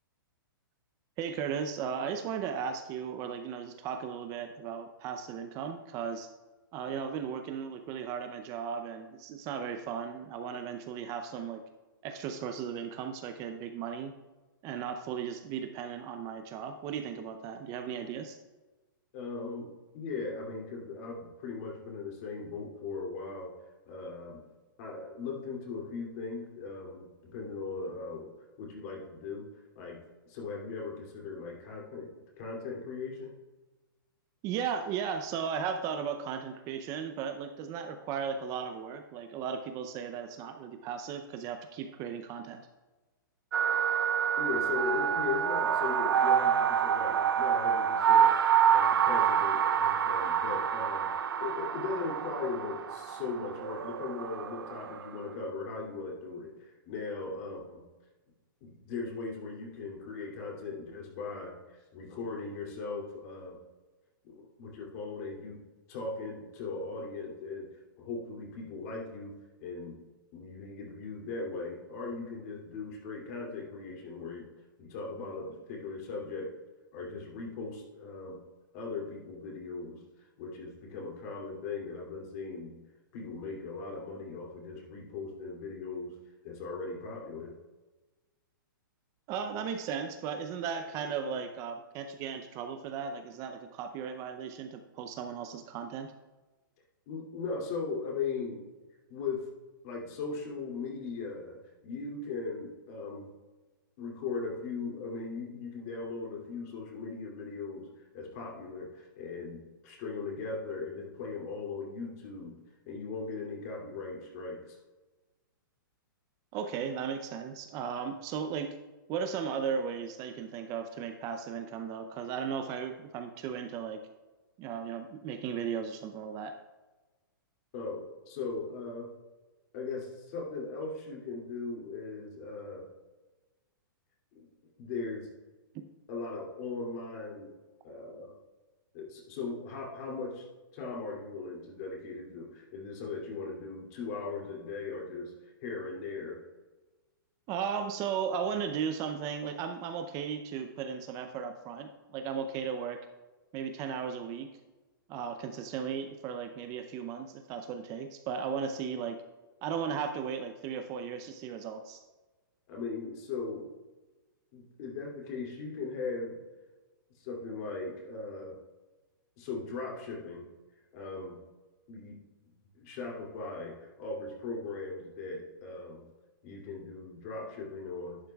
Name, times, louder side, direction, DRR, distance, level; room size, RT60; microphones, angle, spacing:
voice 1, 1.2-6.3 6.7-11.6 12.0-14.1 14.6-18.4 34.4-42.6 89.3-96.1 116.5-118.8 119.1-124.0 124.6-126.5 135.7-135.9 147.5-153.0 153.5-154.5 155.1-159.2 159.6-162.0, right 7 dB, 30° right, 7 dB, 0.5 m, -36 dB
voice 2, 19.1-19.7 19.9-23.5 23.8-24.4 24.8-29.5 29.7-30.0 30.2-32.1 32.4-33.3 44.4-48.4 48.7-51.1 51.4-57.8 58.6-63.6 64.2-65.6 65.9-67.7 68.0-69.3 69.6-70.0 70.3-76.5 76.9-78.4 78.7-80.0 80.4-82.8 83.1-86.1 86.4-87.5 97.1-98.6 99.1-99.5 99.8-103.3 104.0-107.9 108.1-112.5 112.9-114.8 127.7-129.1 129.7-132.8 134.3-134.4 134.8-135.3 136.1-137.5 137.8-138.3 138.9-140.5 140.7-146.4 162.7-163.7 164.5-166.4 167.2-168.6 169.4-170.5 170.9-171.4 171.9-172.2 172.7-176.0 176.4-178.2, left 4 dB, 45° left, -1 dB, 2.5 m, -38 dB
sound 1, 43.5-55.2, right 9 dB, 90° right, 0.5 m, -27 dB
11.0 x 9.7 x 2.3 m, 1.2 s
hypercardioid pair, 145°, 12 cm